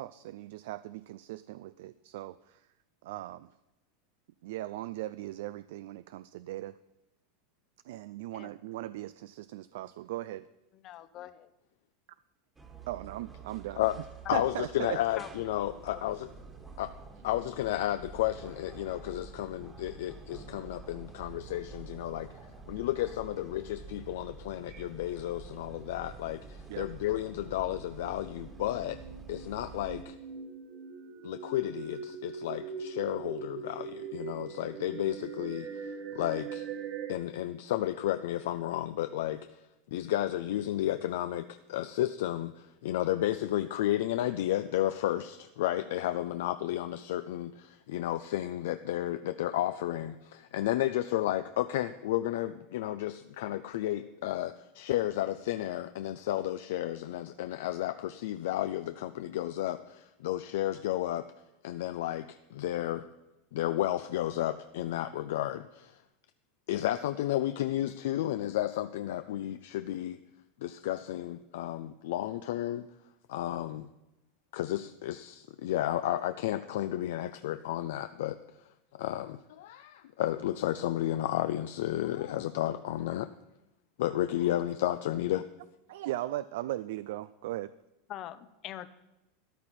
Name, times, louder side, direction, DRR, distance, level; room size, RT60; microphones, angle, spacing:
voice 1, 0.0-2.7 3.0-3.5 4.4-6.8 7.9-10.5 12.9-13.8 14.3-15.0 26.7-26.9 85.9-87.7, right 15 dB, 75° right, 16 dB, 0.3 m, -38 dB
voice 2, 10.8-11.5 14.3-14.4 15.2-15.3 16.1-16.2 88.1-88.9, left 12 dB, 40° left, 13 dB, 0.7 m, -43 dB
sound 1, 12.6-30.0, right 5 dB, 15° right, 1.5 m, -48 dB
voice 3, 14.3-16.3 16.8-16.9 17.2-22.3 22.7-29.0 29.3-30.2 31.2-35.7 36.1-36.7 37.1-39.6 39.9-61.3 61.6-63.1 63.5-66.0 66.7-70.2 70.6-72.9 73.3-73.9 74.5-78.4 78.9-83.3 84.0-85.4, left 13 dB, 80° left, 10 dB, 0.4 m, -32 dB
sound 2, 22.0-22.5 23.2-23.3 24.7-25.1 25.3-26.3 27.6-37.1, right 6 dB, 40° right, 1.1 m, -42 dB
13.5 x 10.5 x 4.3 m, 0.94 s
supercardioid pair, 130°, 0 cm